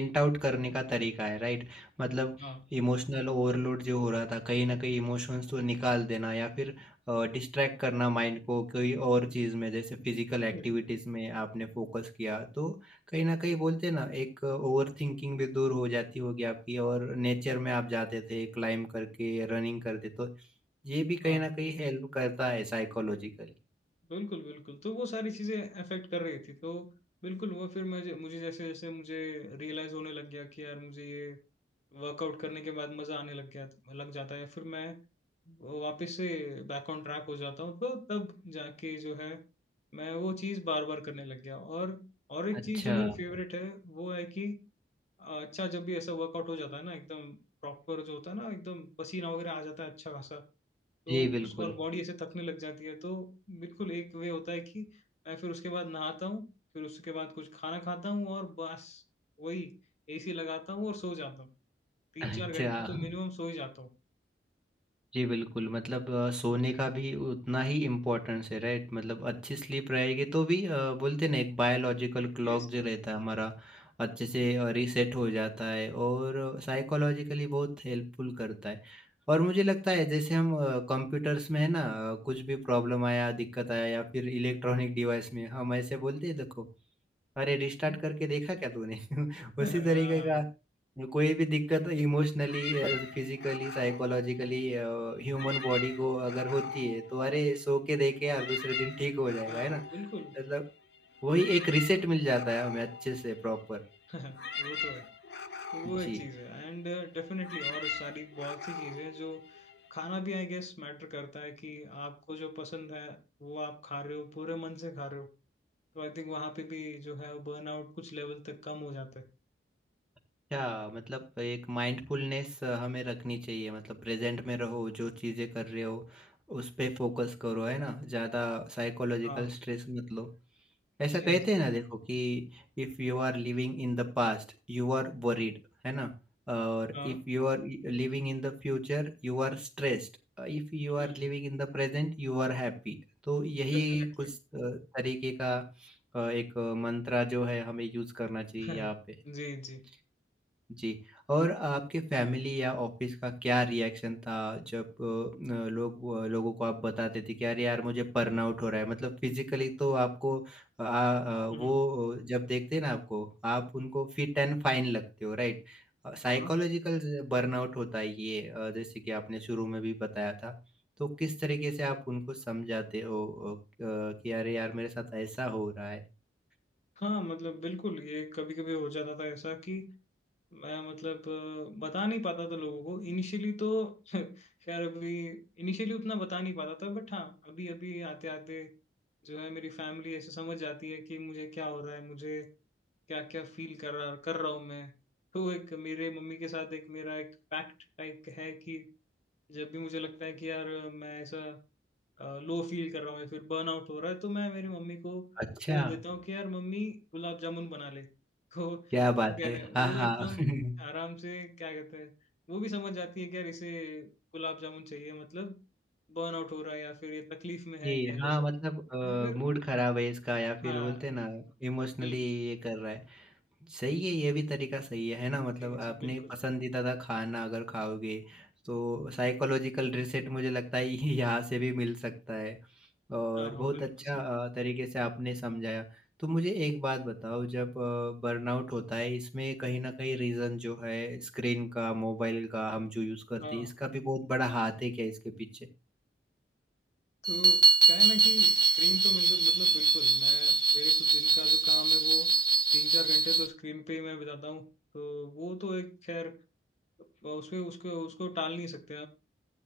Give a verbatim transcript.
Went out करने का तरीका है, राइट? मतलब हाँ, इमोशनल ओवरलोड जो हो रहा था, कहीं न कहीं इमोशंस को निकाल देना या फिर अ, डिस्ट्रैक्ट करना माइंड को कोई और चीज़ में, जैसे फिज़िकल एक्टिविटीज़ में आपने फ़ोकस किया, तो कहीं न कहीं बोलते हैं ना, एक ओवरथिंकिंग भी दूर हो जाती होगी आपकी और नेचर में आप जाते थे, क्लाइम्ब करके, रनिंग करते, तो ये भी कहीं हाँ। न कहीं हेल्प करता है साइकोलॉजिकली। बिल्कुल, बिल्कुल। तो वो सारी चीज़ें अफ़ेक्ट कर रही थी। तो बिल्कुल वो फिर मुझे मुझे जैसे-जैसे मुझे रियलाइज़ होने लग गया कि यार मुझे ये वर्कआउट करने के बाद मज़ा आने लग गया लग जाता है। फिर मैं वापस से बैक ऑन ट्रैक हो जाता हूँ। तो तब जाके जो है मैं वो चीज़ बार-बार करने लग गया। और और एक चीज़ जो अच्छा, मेरी फ़ेवरेट है वो है कि अच्छा जब भी ऐसा वर्कआउट हो जाता है ना एकदम प्रॉपर जो होता है ना एकदम पसीना वग़ैरह आ जाता है अच्छा खासा। तो जी उस और बिल्कुल। बॉडी ऐसे थकने लग जाती है, तो बिल्कुल एक वे होता है कि मैं फिर उसके बाद नहाता हूँ, फिर उसके बाद कुछ खाना खाता हूँ और बस वही एसी लगाता हूँ और सो जाता हूँ। तीन चार घंटे तो अच्छा। मिनिमम सो ही जाता हूँ। जी, बिल्कुल, मतलब अ, सोने का भी उतना ही इम्पोर्टेंस है, राइट? मतलब अच्छी स्लीप रहेगी तो भी अ, बोलते हैं ना, एक बायोलॉजिकल क्लॉक यस, जो यस। रहता है हमारा, अच्छे से अ, रीसेट हो जाता है और साइकोलॉजिकली बहुत हेल्पफुल करता है। और मुझे लगता है जैसे हम अ, कंप्यूटर्स में है ना, अ, कुछ भी प्रॉब्लम आया, दिक्कत आया या फिर इलेक्ट्रॉनिक डिवाइस में हम ऐसे बोलते हैं, देखो, अरे रिस्टार्ट करके देखा क्या तूने? उसी तरीके का हाँ, कोई भी दिक्कत emotionally, physically, psychologically human body को अगर होती है तो अरे सो के देखे यार, दूसरे दिन ठीक हो जाएगा, है ना? हाँ, बिल्कुल। मतलब वही एक रीसेट मिल जाता है हमें अच्छे से प्रॉपर। वो तो है। तो वो एक जी। चीज़ है एंड डेफ़िनेटली और सारी बहुत सी चीज़ें हैं जो खाना भी आई गेस मैटर करता है कि आपको जो पसंद है, वो आप खा रहे हो, पूरे मन से खा रहे हो। तो आई थिंक वहाँ पे भी जो है बर्नआउट कुछ लेवल तक कम हो जाता है। अच्छा, मतलब एक माइंडफुलनेस हमें रखनी चाहिए, मतलब प्रेजेंट में रहो, जो चीज़ें कर रहे हो उस पे फोकस करो, है ना? ज़्यादा साइकोलॉजिकल हाँ, स्ट्रेस मत लो। ऐसा यस, कहते हैं ना, देखो कि if you are living in the past you are worried, है ना? और हाँ, if you are living in the future you are stressed, if you are बिल्कुल, living in the present you are happy. तो यही कुछ डेफ़िनेटली। अ, तरीके का अ, एक मंत्रा जो है हमें यूज करना चाहिए यहाँ पे। जी, जी। जी। और आपके फैमिली या ऑफिस का क्या रिएक्शन था जब अ, लोग अ, लोगों को आप बताते थे कि अरे यार मुझे बर्नआउट हो रहा है? मतलब फिजिकली तो आपको आ, आ, हुँ, हुँ। वो जब देखते हैं ना आपको, आप उनको फिट एंड फाइन लगते हो, राइट? हाँ, साइकोलॉजिकल बर्नआउट होता है ये, अ, जैसे कि आपने शुरू में भी बताया था, तो किस तरीके से आप उनको समझाते हो अ, कि अरे यार मेरे साथ ऐसा हो रहा है? हाँ, मतलब बिल्कुल ये कभी-कभी हो जाता था ऐसा कि मैं मतलब अ, बता नहीं पाता था लोगों को। इनिशियली तो ख़ैर अभी इनिशियली उतना बता नहीं पाता था बट हाँ, अभी-अभी आते-आते जो है मेरी फ़ैमिली ऐसे समझ जाती है कि मुझे क्या हो रहा है, मुझे क्या-क्या फ़ील कर रहा कर रहा हूँ मैं। तो एक मेरे मम्मी के साथ एक मेरा एक पैक्ट टाइप का है कि जब भी मुझे लगता है कि यार मैं ऐसा अ, लो फ़ील कर रहा हूँ या फिर बर्नआउट हो रहा है, तो मैं मेरी मम्मी को अच्छा, बोल देता हूँ कि यार मम्मी गुलाब जामुन बना ले। तो क्या वो बात है! कह हाँ, वो हाँ। एकदम आराम से क्या कहते हैं, वो भी समझ जाती है कि यार इसे गुलाब जामुन चाहिए मतलब बर्नआउट हो रहा है या फिर ये तकलीफ़ में है जी, कह लो। हाँ, मतलब तो अ, फिर मूड खराब है इसका या फिर हाँ, बोलते हैं ना, इमोशनली बिल्कुल। ये कर रहा है। सही है, ये भी तरीका सही है, है ना? जी, मतलब जी, अपने बिल्कुल। पसंदीदा का खाना अगर खाओगे, तो साइकोलॉजिकल रीसेट मुझे लगता है ये यहाँ से भी मिल सकता है। हाँ, और हाँ, बहुत बिल्कुल अच्छा सही। अ, तरीके से आपने समझाया। तो मुझे एक बात बताओ, जब अ, बर्नआउट होता है इसमें कहीं न कहीं रीज़न जो है स्क्रीन का, मोबाइल का हम जो यूज़ करते हैं, हाँ, इसका भी बहुत बड़ा हाथ है क्या इसके पीछे? तो क्या है ना कि स्क्रीन तो मुझे मतलब बिल्कुल मैं मेरे तो दिन का जो काम है वो तीन चार घंटे तो स्क्रीन पे ही मैं बिताता हूँ। तो वो तो एक ख़ैर उसमें उसको उसको टाल नहीं सकते आप।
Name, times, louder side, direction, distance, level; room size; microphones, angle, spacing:
voice 1, 0.0-20.3 20.8-23.5 42.8-43.1 51.1-51.7 62.2-63.1 65.1-86.6 87.4-90.4 91.0-99.8 100.4-100.6 101.2-103.8 106.0-106.2 120.5-130.3 131.0-135.6 135.8-136.1 136.5-140.1 140.4-143.0 143.3-148.9 150.7-170.5 171.0-176.0 205.4-206.0 208.9-210.7 217.8-223.3 223.7-232.6 233.1-235.8 236.2-245.1 245.6-245.7, equal, 5° right, 1.7 m, -32 dB
voice 2, 24.1-26.9 27.2-31.4 31.9-35.0 35.5-39.4 39.9-42.0 42.3-44.6 45.2-50.4 51.1-54.9 55.2-56.5 56.7-59.0 59.4-59.7 60.1-61.5 62.1-63.9 72.4-72.8 87.8-88.0 89.6-90.4 99.5-100.4 104.1-105.0 105.7-115.3 115.9-119.3 129.2-129.5 131.1-131.4 136.9-137.2 140.9-141.1 143.7-144.3 148.6-148.9 149.2-149.8 161.5-161.7 166.3-166.5 177.0-179.9 180.5-188.7 189.2-192.5 193.1-194.9 195.3-197.7 198.0-198.9 199.5-201.6 202.2-205.3 205.7-208.1 208.5-208.9 209.3-210.4 210.8-212.1 212.5-215.6 216.1-218.5 219.0-219.4 220.6-221.0 222.0-222.2 225.6-226.3 233.3-234.2 243.4-243.7 247.2-252.3 252.7-254.6 254.9-256.3 257.2-259.1, left 2 dB, 40° left, 1.6 m, -38 dB
sound 1, 92.4-94.9 95.2-97.8 98.1-110.0, left 7 dB, 70° left, 1.1 m, -40 dB
sound 2, 247.2-253.5, right 4 dB, 20° right, 1.5 m, -24 dB
15.0 x 9.3 x 2.4 m
head